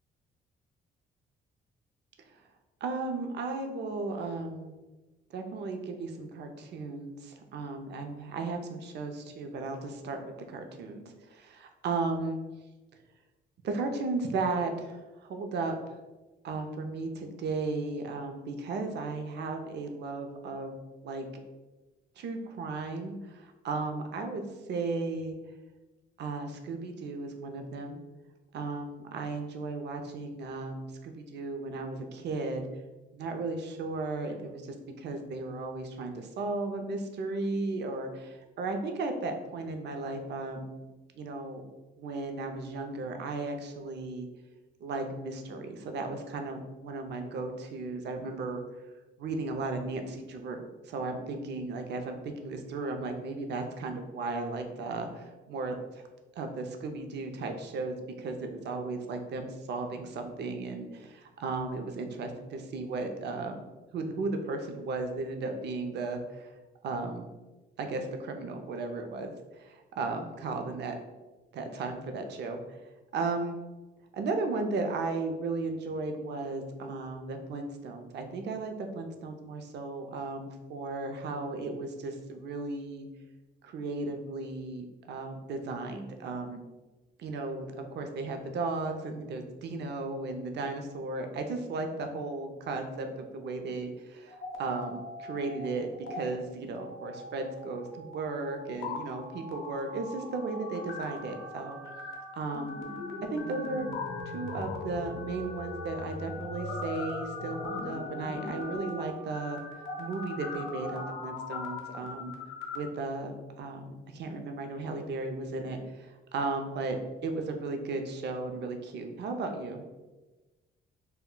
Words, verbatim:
Um, I will, um, definitely give you some cartoons, um, and I have some shows too, but I'll just start with the cartoons. Um, the cartoons that hold up, uh, for me today, um, because I have a love of, like, true crime, um, I would say, uh, Scooby-Doo is one of them. Um, I enjoy watching, um, Scooby-Doo when I was a kid. Not really sure if it was just because they were always trying to solve a mystery or or I think at that point in my life, um, you know, when I was younger, I actually like mystery. So that was kind of one of my go-tos. I remember reading a lot of Nancy Drew. So I'm thinking, like, as I'm thinking this through, I'm like, maybe that's kind of why I liked uh, more of the Scooby-Doo type shows because it was always like them solving something and um, it was interesting to see what um, who who the person was that ended up being the um, I guess the criminal, whatever it was, um, called in that that time for that show. Um, Another one that I really enjoyed was um, the Flintstones. I think I like the Flintstones more so um, for how it was just really creatively um, designed. Um, you know, of course, they have the dogs and there's Dino and the dinosaur. I just like the whole concept of the way they um, created it because, you know, of course, Fred goes to work and, you know, people work. It's just the way that they designed it. So um, I think those are two of the main ones that I definitely say still hold up. And I, I really like the movie that they made of the Flintstones um, with the, um, I can't remember, I know Halle Berry was in it. Um, but it was a really good show and really cute. How about you?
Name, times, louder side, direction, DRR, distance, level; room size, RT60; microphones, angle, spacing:
voice 1, 2.8-4.7 5.3-12.4 13.6-16.0 16.4-20.8 21.0-21.3 22.2-25.4 26.2-28.0 28.5-32.7 33.1-40.8 41.1-41.7 42.0-44.3 44.8-48.6 49.2-56.0 56.4-63.6 63.9-66.5 66.8-67.3 67.8-71.0 71.5-72.6 73.1-73.6 74.1-83.1 83.6-86.6 87.2-101.8 102.3-102.8 103.2-103.9 104.3-109.6 110.0-112.3 112.7-119.8, right 3 dB, 60° right, 5 dB, 0.4 m, -35 dB
sound 1, 94.3-95.7 95.9-96.2 96.7-112.8, left 2 dB, 80° left, 0.5 m, -40 dB
2.1 x 2.1 x 3.7 m, 1.2 s
cardioid pair, 90°, 20 cm